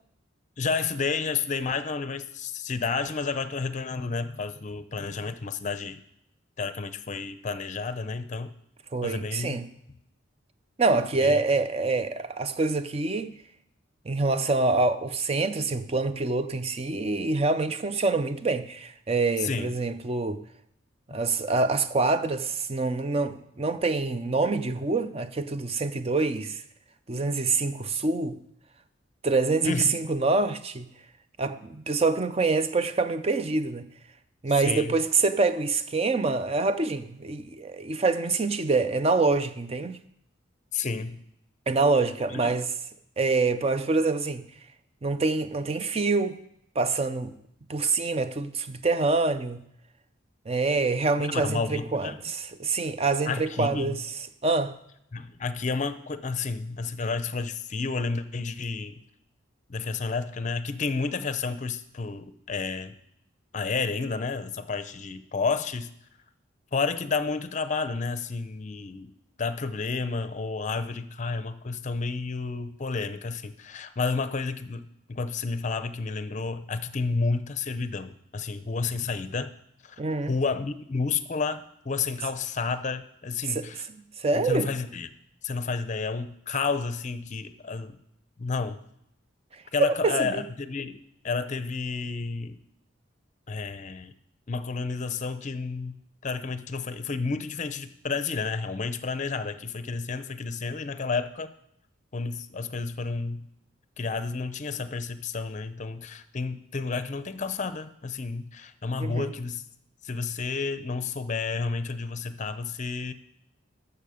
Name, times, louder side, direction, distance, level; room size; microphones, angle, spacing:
voice 1, 0.6-6.0 6.6-8.5 9.0-9.6 11.2-11.4 19.4-19.7 29.6-29.9 34.6-35.0 40.7-41.2 42.3-42.6 51.2-52.2 53.3-54.0 55.1-59.0 59.7-63.0 63.5-65.9 66.7-69.1 69.4-79.5 79.8-80.0 80.3-83.8 84.3-85.1 85.4-88.0 88.4-88.8 89.7-92.6 93.5-94.1 94.5-96.0 96.2-101.5 102.1-103.4 104.0-109.6 110.0-113.1, left 4 dB, 35° left, 0.6 m, -31 dB
voice 2, 8.9-9.7 10.8-13.3 14.1-20.4 21.1-26.6 27.1-28.4 29.2-30.9 31.4-33.9 34.4-40.0 41.7-42.7 43.2-44.4 45.0-46.4 46.8-47.3 47.7-49.6 50.5-54.0 54.4-54.8 80.0-80.3 83.5-83.7 84.2-84.7 89.8-90.4 109.0-109.3, right 3 dB, 30° right, 0.5 m, -26 dB
12.5 x 6.9 x 5.0 m
head